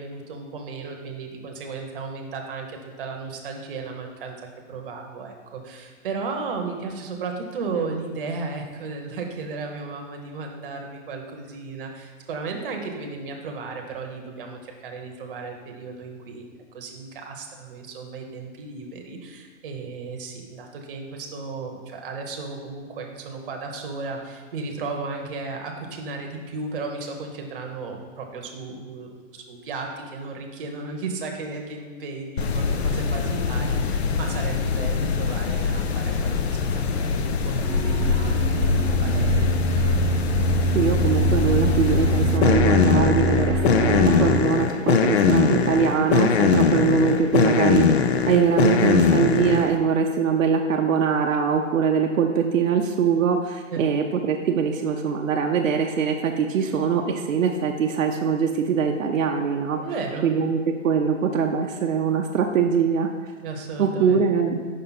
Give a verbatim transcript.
bevuto un po' meno e quindi di conseguenza è aumentata anche tutta la nostalgia e la mancanza che provavo, ecco. Però mi piace soprattutto l'idea, ecco, del chiedere a mia mamma di mandarmi qualcosina. Sicuramente anche di venirmi a trovare, però lì dobbiamo cercare di trovare il periodo in cui, ecco, si incastrano, insomma, i tempi liberi. E sì, dato che in questo, cioè adesso comunque sono qua da sola, mi ritrovo anche a cucinare di più, però mi sto concentrando proprio su su piatti che non richiedono chissà che che impegno, proprio cose basilari, ma sarebbe bello provare a fare qualcosa di un po' più impegnato, come fare Sì, io comunque nulla ti direi, insomma, di guardare, di vedere se in tua zona c'è qualche ristorante italiano, se proprio nel momento in cui magari hai veramente nostalgia e vorresti una bella carbonara oppure delle polpettine al sugo, eh, potresti benissimo insomma andare a vedere se in effetti ci sono e se in effetti, sai, sono gestiti da italiani, no? Vero, Quindi anche quello potrebbe essere una strategia. Oppure assolutamente.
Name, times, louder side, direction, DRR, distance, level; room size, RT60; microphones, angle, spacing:
voice 1, 0.0-4.4 4.7-16.4 16.7-39.9 53.7-53.9 59.8-60.2 63.4-64.3, right 4 dB, 40° right, 2 dB, 0.9 m, -34 dB
sound 1, 32.4-49.8, left 6 dB, 55° left, 0.5 m, -22 dB
sound 2, 37.6-44.4, right 1 dB, 15° right, 0.5 m, -23 dB
voice 2, 40.7-47.8 48.3-59.8 60.2-63.1 63.8-64.6, right 6 dB, 75° right, 3 dB, 0.6 m, -22 dB
5.5 x 5.4 x 4.0 m, 1.5 s
hypercardioid pair, 160°, 39 cm